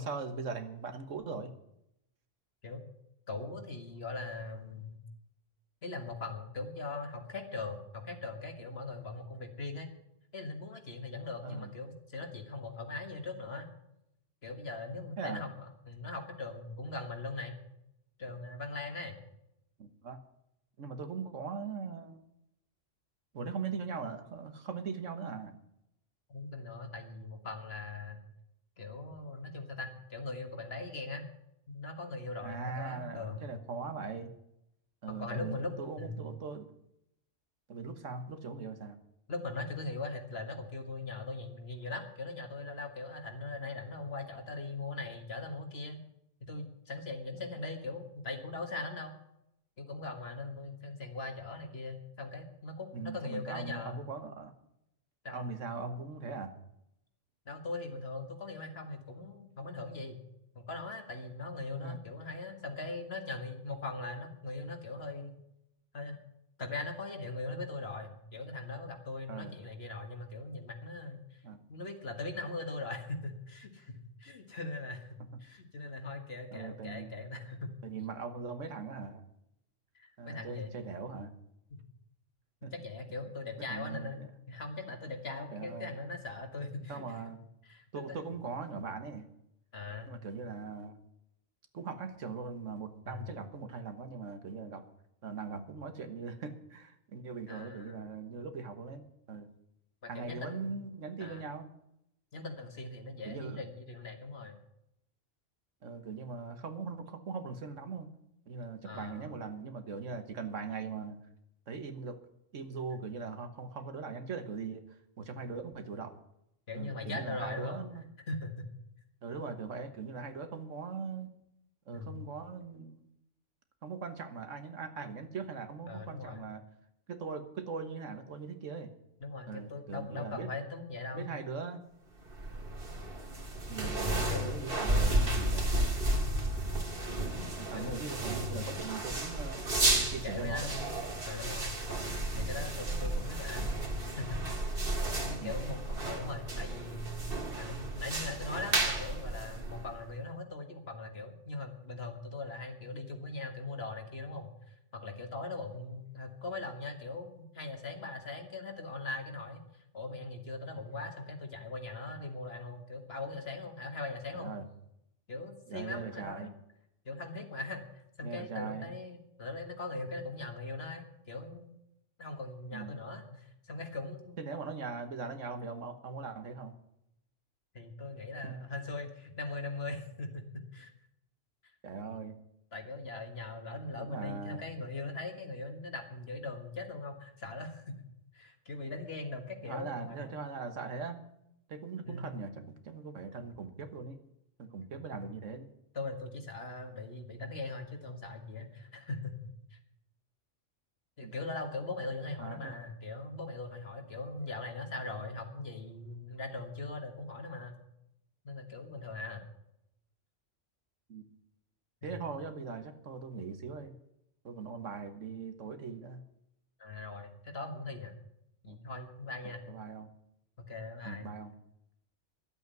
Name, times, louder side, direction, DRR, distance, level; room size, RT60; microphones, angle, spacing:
voice 1, 0.0-1.5 11.4-11.7 15.2-15.4 19.8-20.2 20.8-22.2 23.3-25.5 32.4-34.3 35.0-36.7 37.7-39.0 52.9-54.5 55.3-56.5 61.8-62.0 69.3-69.5 71.4-71.6 75.3-75.4 76.5-77.1 77.8-79.2 80.2-81.3 82.6-82.7 83.7-84.3 85.5-85.9 86.9-87.4 87.9-89.3 90.1-91.0 91.7-94.8 95.2-99.5 100.1-101.7 103.2-103.7 105.8-108.1 108.5-111.2 111.7-112.2 112.5-114.8 115.2-116.1 116.7-118.1 119.2-121.3 121.9-123.1 123.8-126.6 127.1-128.9 129.5-130.5 131.1-131.8 133.7-135.8 137.6-139.6 140.1-140.8 145.4-145.5 164.3-164.7 165.7-166.5 168.2-168.9 172.7-173.0 174.4-176.7 178.4-178.6 181.8-182.4 184.0-184.7 189.6-191.2 191.7-192.5 192.8-194.2 194.6-195.7 201.2-201.3 202.4-202.8 211.1-211.2 212.0-213.9 214.4-216.2 218.6-218.8 219.4-220.1 221.0-221.5, right 5 dB, 90° right, 8 dB, 1.7 m, -40 dB
voice 2, 3.3-5.0 5.8-9.9 10.3-13.7 14.4-17.6 18.2-19.2 26.3-28.2 28.8-31.2 31.7-33.5 35.1-36.2 39.3-46.0 46.5-49.1 49.8-54.0 55.2-55.5 57.5-60.2 60.6-65.4 65.9-66.2 66.6-71.2 71.7-77.7 80.0-80.7 81.7-81.8 82.6-84.2 84.5-87.2 87.7-88.2 89.7-90.1 93.1-93.3 97.5-98.0 100.0-100.7 101.2-101.5 102.3-104.6 108.8-109.3 116.7-117.8 118.3-118.7 121.9-122.3 125.9-126.5 129.2-131.3 134.3-134.5 137.7-138.0 140.2-140.8 141.2-141.8 142.4-143.7 144.0-144.4 145.2-159.6 159.9-164.5 165.3-166.6 167.1-171.7 172.2-174.4 177.7-180.4 180.7-180.9 182.7-187.9 188.3-190.3 192.1-192.3 195.1-195.3 195.9-199.8 201.2-207.8 208.4-209.5 212.0-212.2 216.8-218.1 218.6-219.6 220.6-221.3, left 3 dB, 55° left, 6 dB, 2.0 m, -40 dB
sound 1, 132.3-150.1, right 1 dB, 50° right, 2.3 m, -33 dB
12.0 x 8.0 x 9.4 m, 0.81 s
omnidirectional pair, 1.3 m